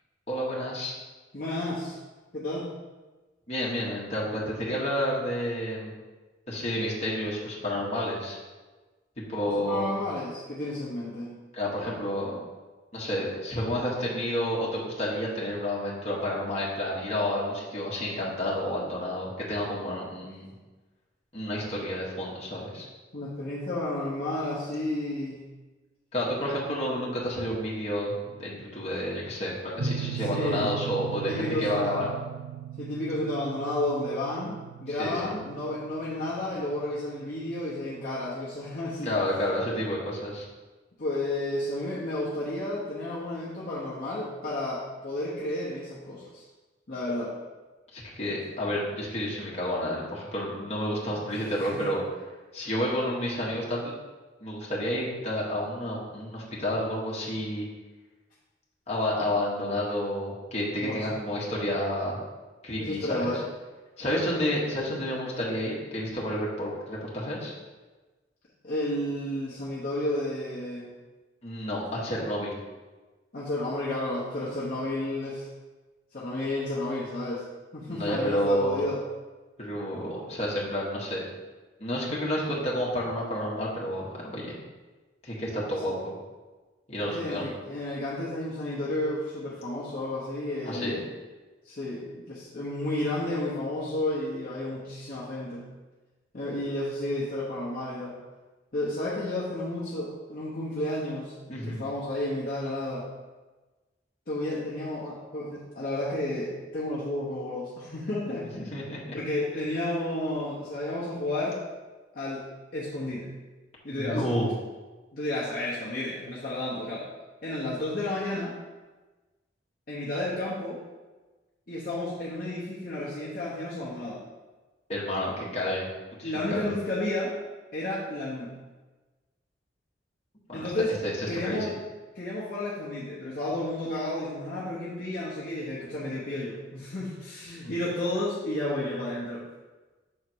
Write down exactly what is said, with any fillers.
Hola, buenas. Buenas, ¿qué tal? Bien, bien. ¿Te apetecería hablar de, de así de misterios pues, paranormales? ¿Cosas Tipo, paranormales? ¿Qué tienes en mente? ah, por ejemplo, no sé, si alguna vez has tenido o te gustaría tener una aventura paranormal, en plan, ir a algún sitio así encantado o abandonado, que tenga como una, un- una historia de fondo, ¿sabes? Una experiencia paranormal así. Claro, tú, por ejemplo, no- nunca te ha salido un vídeo en YouTube de, yo qué sé, en plan de sitios así abandonados Sí, o, o de gente que típico va a grabar. sitio, sí, típico sitio abandonado donde van, Sí, sí. graban, no, ve- no ven nada y luego revisan el vídeo y se ven caras y cosas así. Claro, claro, ese tipo de cosas. Pues a mí me me gustaría tener algún evento paranormal para poder creer en esas cosas, la verdad. Es que, a ver, yo es que yo soy muy cagona, ¿eh? Por ejemplo, no me gustan las pelis de terror, pero si yo voy con mis amigos tal, me gustaría ir a a una- un hospital o algo así aba- abandonado que, te- que Buah, tenga como historia eso creepy, estaría guay. ¿sabes? ¿Sabes dónde, sabes dónde me gustaría ir? Que he visto varios repor- reportajes. El sanitorio de... No, a Chernóbil. Ah, Cher- hombre, claro, pero Chernobyl es... Chernobyl, Chernobyl, ¿sabes? No, ya, Ahí está pero, jodido. pero, o sea, es en plan, no sé. No es, creo que no es cuenta como paranormal, paranormal, pero, eh, oye, tiene que estar todo guapo. Ir al Sí, en, hospital. Ali- en Alicante hay un sanatorio súper famoso o algo así. ¿Ah, sí? eh, sí, que es, es muy grande, muy famoso y hay muchísima gente. Eh, y eso sí, de historias paranormales y tal. Pero, ¿sabes que yo hace no mucho, en un cumpleaños, que estábamos ahí en mitad de la nada, tuvi- teníamos... La verdad que tengo los huevos muy gordos. Porque teníamos, o sea, íbamos a jugar al escondite. Y tú dirás, No. tú dirás, a ver, escondite, no es para tanto, claro. Eran las dos de la mañana, en mitad del campo, y estábamos en un edificio, una residencia de ancianos abandonada. Hermano, que cague. La Muchísimo única cague. luz que había era la luna. Bueno, este, Entonces, este, este está queríamos, crazy. queríamos jugar al escondite, pero estaba todo el mundo cagado diciendo, ah, pero ¿quién pilla? No sé qué. Y dije, escúchame, tío, pillo yo. Iros todos y ya voy yo para adentro.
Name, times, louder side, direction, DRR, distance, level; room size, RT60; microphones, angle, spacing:
voice 1, 0.3-0.9 3.5-5.9 6.5-8.4 9.2-10.0 11.5-12.3 12.9-20.5 21.3-22.9 26.1-32.1 35.0-35.2 39.0-40.5 47.9-52.0 52.5-53.9 54.4-57.6 58.9-62.2 62.6-63.3 64.0-67.5 71.4-72.6 77.8-78.8 79.6-81.2 81.8-84.5 85.2-86.1 86.9-87.6 90.6-91.0 101.5-101.9 108.7-109.0 113.9-114.5 124.9-125.8 126.2-126.7 130.5-130.7 131.0-131.7 137.6-137.7, equal, 35° left, -5 dB, 1.6 m, -30 dB
voice 2, 1.3-2.0 2.3-2.7 9.5-11.3 23.1-25.5 30.3-30.7 31.1-31.9 32.8-39.1 41.0-46.4 46.9-47.3 51.2-51.9 60.8-61.0 62.8-63.4 64.1-64.2 68.6-70.9 73.3-75.5 76.1-77.4 77.7-79.0 87.1-91.0 91.6-95.7 96.3-98.1 98.7-101.4 101.6-103.1 104.3-108.7 109.1-111.6 112.1-112.5 112.7-113.3 113.8-114.2 115.1-117.1 117.4-118.6 119.9-120.8 121.7-124.2 126.2-127.3 127.7-128.5 130.5-130.9 131.3-131.7 132.1-139.4, left 1 dB, 55° left, -8 dB, 1.0 m, -32 dB
sound 1, 29.8-38.5, right 7 dB, 80° right, 0.5 m, -38 dB
6.6 x 3.6 x 4.6 m, 1.2 s
head